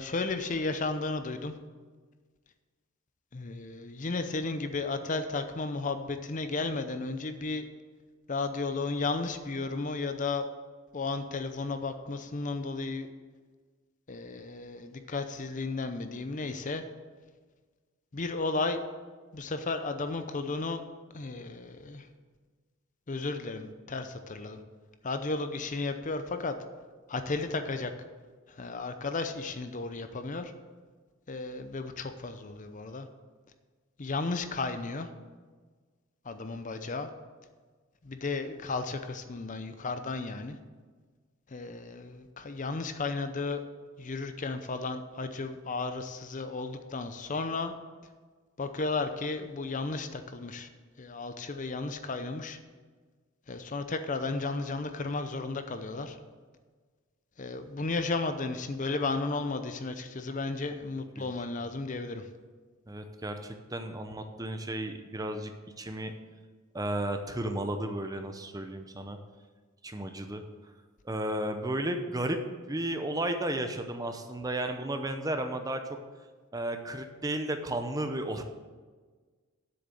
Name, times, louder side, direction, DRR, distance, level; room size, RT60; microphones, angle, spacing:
voice 1, 0.0-1.5 3.3-7.6 8.3-10.5 10.9-13.1 14.1-16.8 18.1-18.8 19.3-20.8 21.1-22.1 23.1-24.6 25.0-26.6 27.1-27.9 28.5-30.5 31.3-33.1 34.0-35.1 36.3-37.1 38.0-40.6 41.5-43.6 44.0-47.7 48.6-50.7 51.0-52.6 53.5-56.2 57.4-62.3, left 3 dB, 35° left, 9 dB, 0.6 m, -34 dB
voice 2, 62.9-65.5 65.8-66.1 66.7-69.2 69.8-70.4 71.0-72.4 72.7-75.8 76.5-78.4, right 1 dB, 15° right, 6 dB, 0.7 m, -33 dB
7.9 x 6.7 x 7.6 m, 1.4 s
head